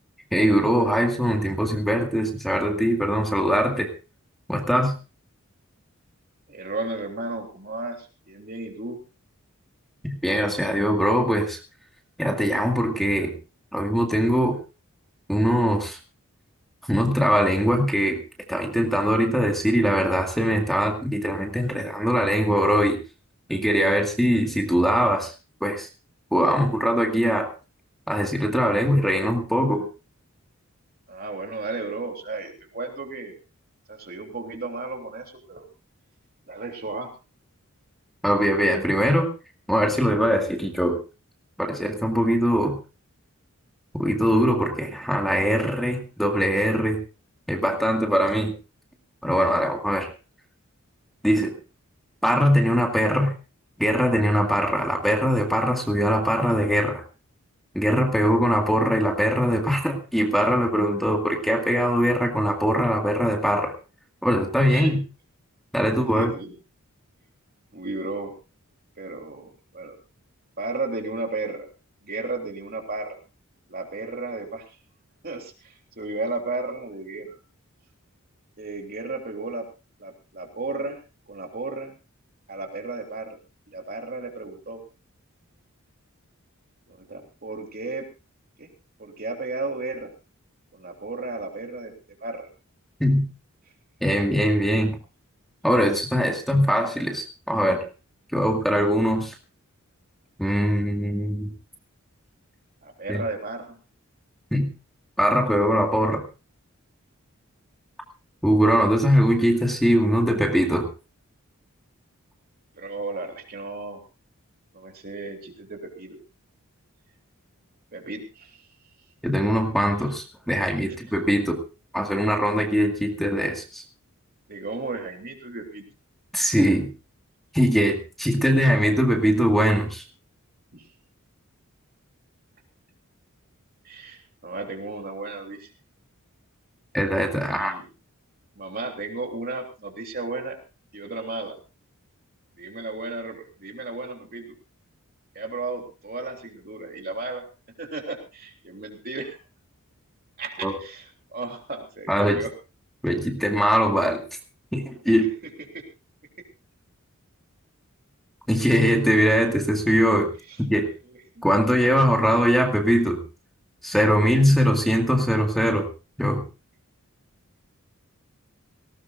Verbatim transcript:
Hey, bro, Jason, tiempo sin verte, sin saber de ti, perdón, saludarte. ¿Cómo estás? Eh, Ronald, hermano, ¿cómo vas? Bien, bien, ¿y tú? Bien, gracias a Dios, bro. Pues, ya te llamo porque ahora mismo tengo unos, unos trabalenguas que estaba intentando ahorita decir y la verdad se me estaba literalmente enredando la lengua, bro. Y, y quería ver si, si tú dabas. Pues, jugábamos un rato aquí a, a decir el trabalengua y reírnos un poco. Ah, bueno, dale, bro. O sea, yo te cuento que, o sea, soy un poquito malo con eso, pero dale suave. Ah, bien, bien, primero, vamos a ver si lo iba a decir y yo. Parecía que está un poquito. Un poquito duro porque a la R, doble R, es bastante para mí. Pero bueno, vale, vamos a ver. Dice, Parra tenía una perra, Guerra tenía una parra, la perra de Parra subió a la parra de Guerra. Guerra pegó con la porra y la perra de Parra, y Parra le preguntó, ¿por qué ha pegado Guerra con la porra a la perra de Parra? Bueno, está bien, dale tu poema. Uy, bro, pero, bueno, Parra tenía una perra, Guerra tenía una parra, la perra de Parra, subió a la parra de Guerra. Eh, Guerra pegó la, la, la porra con la porra a la perra de Parra, y la parra le preguntó, ¿dónde está? ¿Por qué, qué? ¿Por qué ha pegado Guerra con la porra a la perra de, de Parra? Bien, bien, bien. Ahora, eso está, eso están fáciles. Vamos a ver, yo voy a buscar algunos. Mm, La perra de Parra. Parra pegó con la porra. Uh, bro, ¿no te sabes algún chiste así, uno de Pepito? Pero la verdad es que no, no me sé chistes de Pepito. Pepito. Yo tengo unos cuantos de Jaimito y Pepito. Vamos a hacer una ronda aquí de chistes de esos. ¿De cómo? De Jaimito y Pepito. Sí. Y que chistes de Jaimito y Pepito buenos. Mamá, tengo una buena noticia. Esta, esta. Ah, Y, mamá, tengo una noticia buena y otra mala. Dime la buena, dime la buena, Pepito. He aprobado todas las asignaturas. Y la mala, y es mentira. no. Oh, se Vale, cayó. ch- pero chistes malos, vale. Y, y que este, mira este, este soy yo. Y que, ¿cuánto llevas ahorrado ya, Pepito? Cero mil cerocientos cero cero. Yo.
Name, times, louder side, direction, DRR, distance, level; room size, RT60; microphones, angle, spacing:
voice 1, 0.3-3.9 4.5-4.9 10.0-11.6 12.2-13.3 13.7-14.6 15.3-16.0 16.9-18.2 18.5-23.0 23.5-25.3 25.6-25.9 26.3-27.5 28.1-29.9 38.2-39.3 39.7-41.0 41.6-42.8 43.9-47.0 47.5-48.5 49.2-50.1 51.2-51.5 52.2-53.3 53.8-57.0 57.7-63.7 64.2-65.0 65.7-66.3 93.0-93.2 94.0-95.0 95.6-97.8 98.3-99.3 100.4-101.5 103.1-103.2 104.5-104.7 105.2-106.2 108.4-110.9 119.2-121.6 121.9-123.8 126.3-126.9 127.5-130.0 136.9-137.8 150.6-150.7 152.1-152.4 153.0-154.2 154.7-155.3 158.5-160.3 160.6-160.9 161.4-163.2 163.8-165.9 166.2-166.4, equal, ahead, 1 dB, 2.1 m, -21 dB
voice 2, 6.5-9.0 31.1-33.3 33.9-35.7 36.5-37.1 64.7-64.9 66.0-66.5 67.7-68.3 69.0-70.0 70.6-71.7 72.0-73.1 73.7-74.6 75.2-77.3 78.6-79.6 80.0-81.0 81.3-81.9 82.5-83.4 83.7-84.8 86.9-88.1 88.6-88.7 89.0-90.1 90.7-91.9 92.2-92.5 94.3-94.4 102.8-103.8 112.8-114.0 114.7-116.2 117.9-118.7 120.8-121.0 124.5-125.9 130.7-130.9 133.8-135.7 137.4-137.8 138.6-140.6 140.9-141.6 142.6-144.5 145.4-147.4 147.8-149.4 150.4-152.5 155.7-155.8 161.1-161.4, right 3 dB, 45° right, 2 dB, 3.4 m, -34 dB
19.0 x 18.5 x 2.6 m, 0.32 s
head